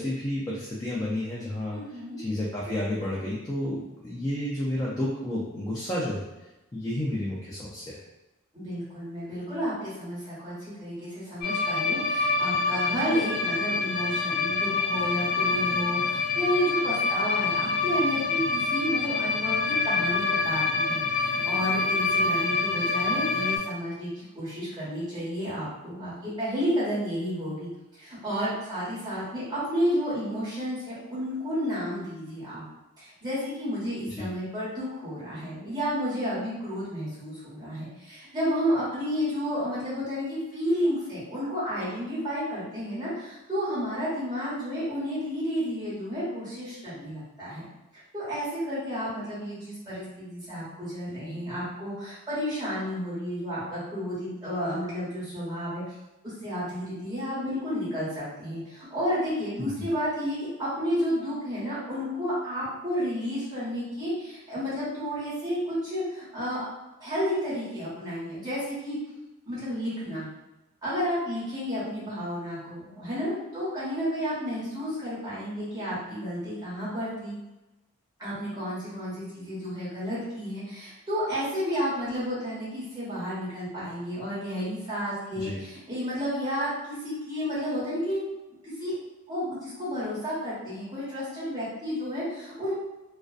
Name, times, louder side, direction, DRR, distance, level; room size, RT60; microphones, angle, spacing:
voice 1, 0.0-6.3 6.7-8.0 34.2-34.3 59.6-59.7 85.4-85.6, left 1 dB, 15° left, -6 dB, 0.3 m, -31 dB
voice 2, 1.7-2.2 8.5-10.5 10.8-32.6 33.0-47.6 48.1-55.8 56.4-66.7 67.0-69.0 69.4-70.3 70.8-77.3 78.2-88.2 88.6-88.9 89.3-92.7, equal, 20° right, -11 dB, 1.2 m, -31 dB
sound 1, 11.4-23.6, left 4 dB, 50° left, 0.7 m, -26 dB
2.4 x 2.1 x 2.4 m, 1.0 s
head